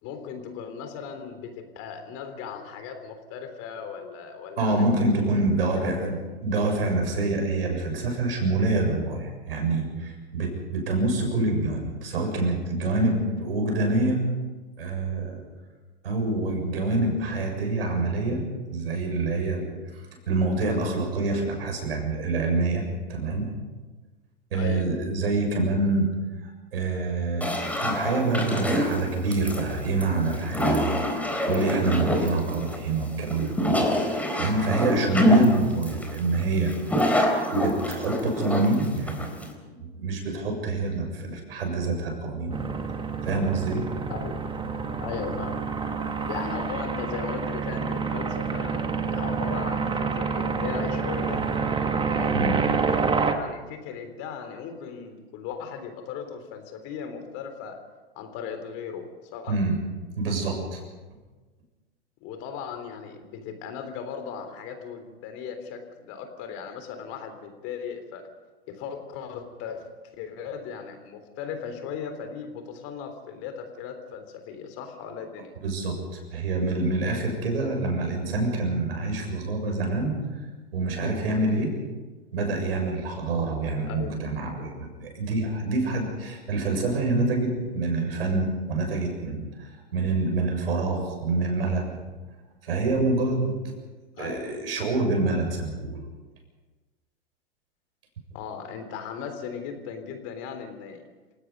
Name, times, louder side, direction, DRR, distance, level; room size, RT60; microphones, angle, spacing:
voice 1, 0.0-6.1 24.5-24.9 44.1-44.4 45.0-45.6 46.3-51.4 52.1-57.8 58.2-59.6 62.2-68.3 68.7-69.9 70.2-75.5 83.9-84.2 94.2-94.3 98.3-101.0, left 7 dB, 50° left, 7 dB, 3.5 m, -37 dB
voice 2, 4.6-14.2 14.8-15.4 16.0-18.4 18.7-23.5 24.5-26.2 26.4-33.9 34.3-37.1 37.5-42.6 43.2-43.9 52.3-52.6 59.5-59.7 60.2-60.8 75.6-80.2 80.7-81.7 82.3-92.0 92.6-93.6 94.2-96.0, right 2 dB, 75° right, 3 dB, 7.2 m, -26 dB
sound 1, 27.4-39.5, equal, 5° left, 4.0 m, -25 dB
sound 2, 42.5-53.3, right 5 dB, 15° right, 1.9 m, -28 dB
28.0 x 17.5 x 5.4 m, 1.3 s
hypercardioid pair, 100°, 30 cm